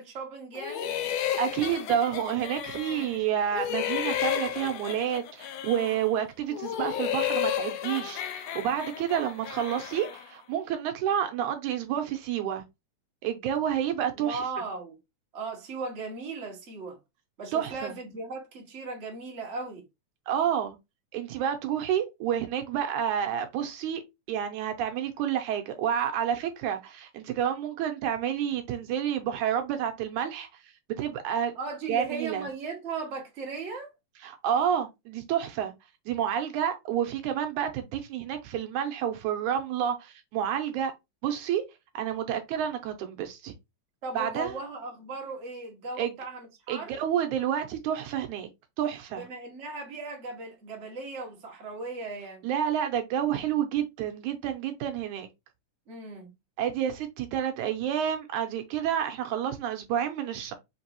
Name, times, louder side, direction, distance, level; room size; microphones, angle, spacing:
voice 1, 0.0-1.0 14.2-15.0 15.3-17.0 17.4-19.8 31.5-33.9 44.0-46.9 49.1-52.4 55.9-56.3, right 3 dB, 30° right, 1.4 m, -37 dB
sound 1, 0.5-3.2 3.5-6.1 6.5-10.3, left 10 dB, 75° left, 1.7 m, -32 dB
voice 2, 1.1-12.6 13.2-14.4 17.5-18.0 20.3-20.8 21.1-24.0 24.3-30.5 31.0-31.5 31.9-32.5 34.2-35.7 36.1-40.9 41.2-41.6 41.9-43.5 44.2-44.5 46.0-46.1 46.7-48.5 48.8-49.3 52.4-55.3 56.6-60.5, right 9 dB, 85° right, 2.1 m, -29 dB
5.3 x 3.2 x 2.8 m
omnidirectional pair, 3.5 m